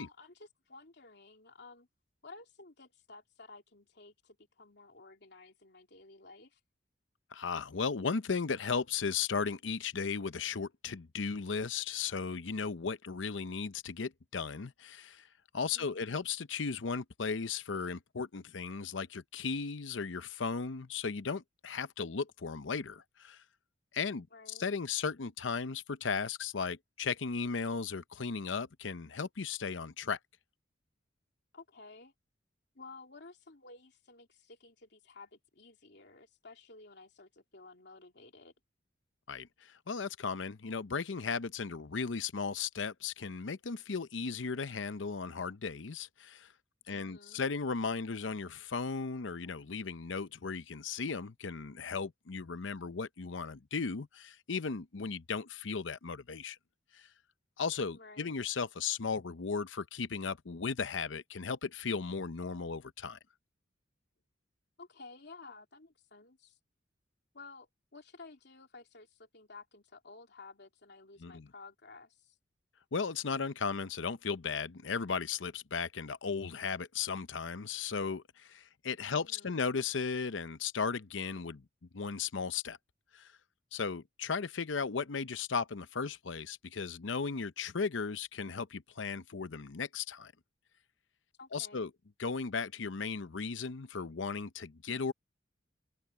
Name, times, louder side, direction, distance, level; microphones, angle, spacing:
voice 1, 0.0-1.9 2.2-6.6 15.7-16.2 24.3-24.7 31.5-32.1 32.7-38.5 46.9-47.4 57.9-58.4 64.8-66.6 67.3-72.3 79.1-79.6 91.4-91.9, left 3 dB, 65° left, 3.1 m, -54 dB
voice 2, 7.3-15.3 15.5-23.4 23.9-30.2 39.3-46.5 46.9-56.6 56.9-57.1 57.6-63.2 71.2-71.5 72.9-81.6 81.9-82.8 83.1-83.3 83.7-90.3 91.5-91.9 92.2-95.1, left 5 dB, 90° left, 0.7 m, -36 dB
head